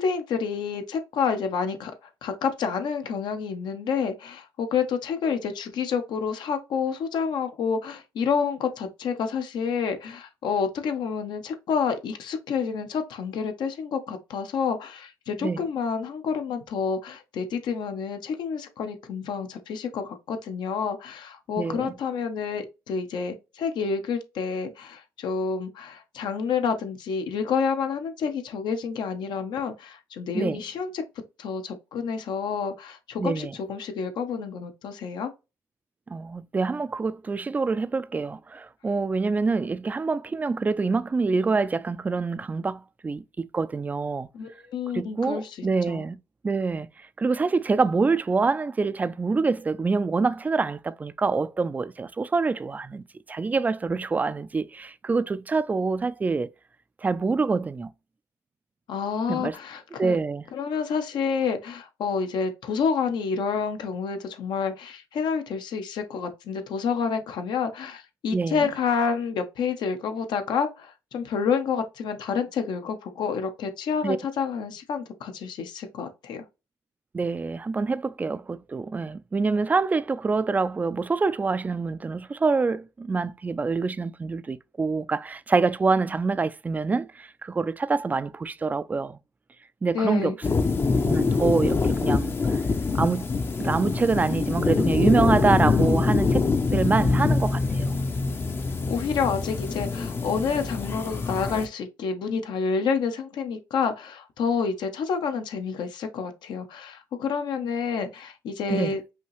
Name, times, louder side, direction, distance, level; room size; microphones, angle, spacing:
voice 1, 0.0-1.9 2.2-31.0 31.4-35.3 44.3-46.0 58.9-60.2 60.5-76.4 89.9-90.4 98.9-109.0, left 6 dB, 75° left, 0.9 m, -29 dB
voice 2, 21.6-21.9 30.3-30.6 33.2-33.6 36.1-44.3 44.9-46.9 47.2-53.0 53.3-56.5 57.0-57.9 59.3-59.6 60.0-60.4 68.3-68.7 74.0-74.2 77.1-89.2 89.8-90.3 91.0-92.6 92.9-93.3 93.6-97.9 108.7-109.0, right 4 dB, 20° right, 0.3 m, -26 dB
sound 1, 90.4-101.7, left 4 dB, 30° left, 0.6 m, -24 dB
5.4 x 2.8 x 3.1 m
cardioid pair, 95°, 8 cm